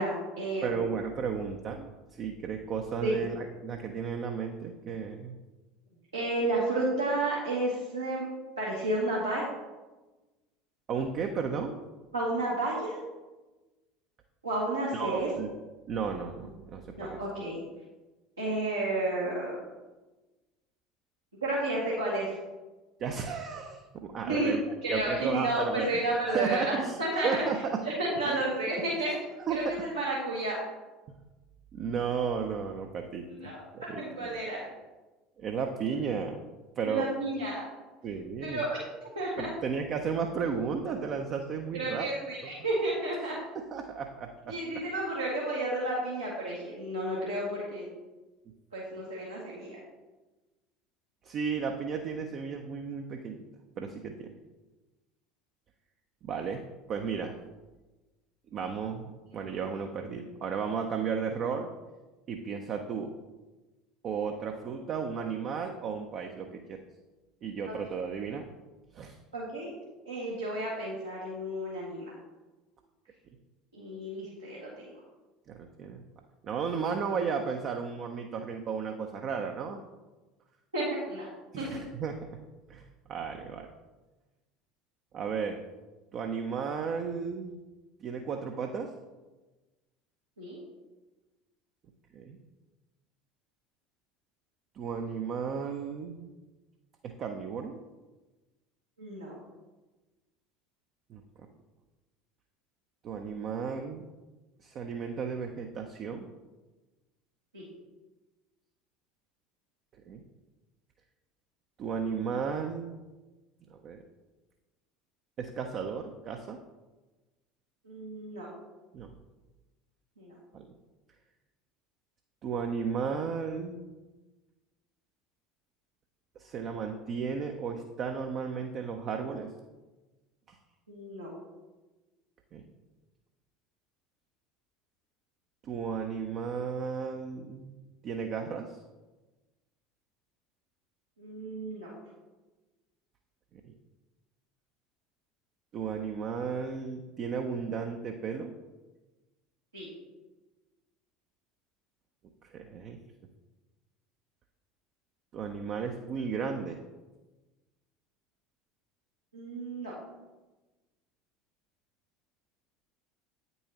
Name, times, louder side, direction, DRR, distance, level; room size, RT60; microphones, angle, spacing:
voice 1, 0.0-0.9 3.0-3.3 6.1-8.3 8.6-9.4 12.1-13.0 14.4-15.3 17.0-17.6 18.4-19.6 21.4-22.3 24.3-24.5 24.8-27.5 27.8-29.2 29.5-30.6 33.3-34.6 36.8-37.6 38.4-39.5 41.7-43.4 44.5-47.9 48.7-49.8 67.7-67.8 69.3-72.1 73.7-74.9 80.7-81.3 81.6-81.8 90.4-90.6 99.0-99.4 107.5-107.6 117.8-118.5 120.2-120.3 130.9-131.3 141.2-141.9 149.7-149.9 159.3-159.9, right 1 dB, 85° right, -6 dB, 1.2 m, -32 dB
voice 2, 0.6-5.3 10.9-11.8 14.9-15.5 15.9-17.2 23.0-24.6 24.9-25.9 26.3-27.0 27.2-27.8 28.2-28.4 29.5-29.8 31.7-34.4 35.4-36.4 36.8-37.1 38.0-38.6 39.4-42.1 43.5-44.6 51.2-53.4 53.8-54.3 56.2-56.6 56.9-57.3 58.5-61.7 62.3-63.1 64.0-66.8 67.4-68.4 68.9-69.2 75.5-76.0 76.4-79.8 81.5-82.2 82.7-83.7 85.1-85.6 86.1-87.6 88.0-88.9 92.1-92.4 94.7-96.3 97.0-97.8 101.1-101.2 103.0-104.0 104.6-106.3 110.1-110.2 111.8-113.0 113.7-114.0 115.4-116.6 118.9-119.1 120.5-120.7 122.4-123.8 126.4-129.5 130.5-130.6 132.5-132.6 135.6-137.7 138.0-138.8 143.5-143.7 145.7-148.5 152.4-153.0 155.3-156.8, right 6 dB, 45° right, 4 dB, 0.5 m, -34 dB
8.4 x 5.4 x 2.9 m, 1.2 s
figure-of-eight pair, 65°, 0 cm